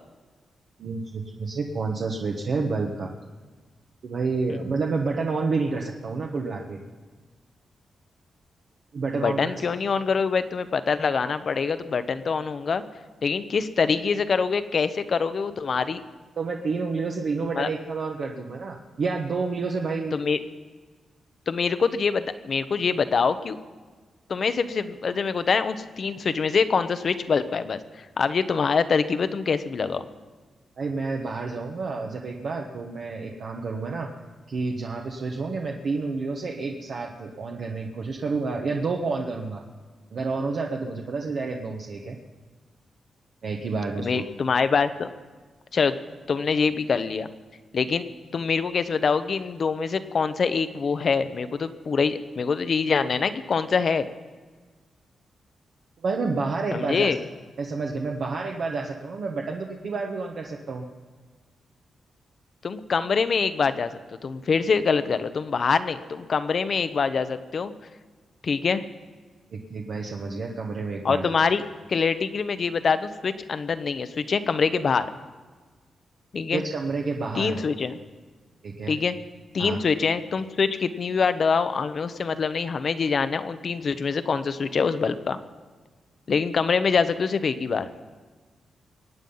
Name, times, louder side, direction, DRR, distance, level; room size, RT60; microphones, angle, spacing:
voice 1, 0.8-3.1 4.0-6.8 8.9-9.5 16.4-20.1 30.8-34.1 34.5-39.6 40.1-42.2 43.4-44.2 56.0-57.1 57.6-60.9 69.5-71.3 76.5-77.6 78.6-79.0 79.6-79.8, right 4 dB, 65° right, 0 dB, 1.3 m, -29 dB
voice 2, 9.1-12.8 13.2-16.0 17.6-17.7 20.1-20.4 21.5-23.6 24.3-30.0 44.0-45.1 45.7-46.0 46.3-47.3 47.7-48.1 48.3-54.1 56.7-57.2 62.6-63.9 64.2-67.7 68.4-68.8 71.0-71.6 71.9-75.1 76.3-76.6 77.4-78.0 78.9-79.2 79.5-85.4 86.3-87.9, left 5 dB, 55° left, 11 dB, 0.9 m, -24 dB
23.5 x 9.0 x 5.6 m, 1.4 s
cardioid pair, 90°, 0 cm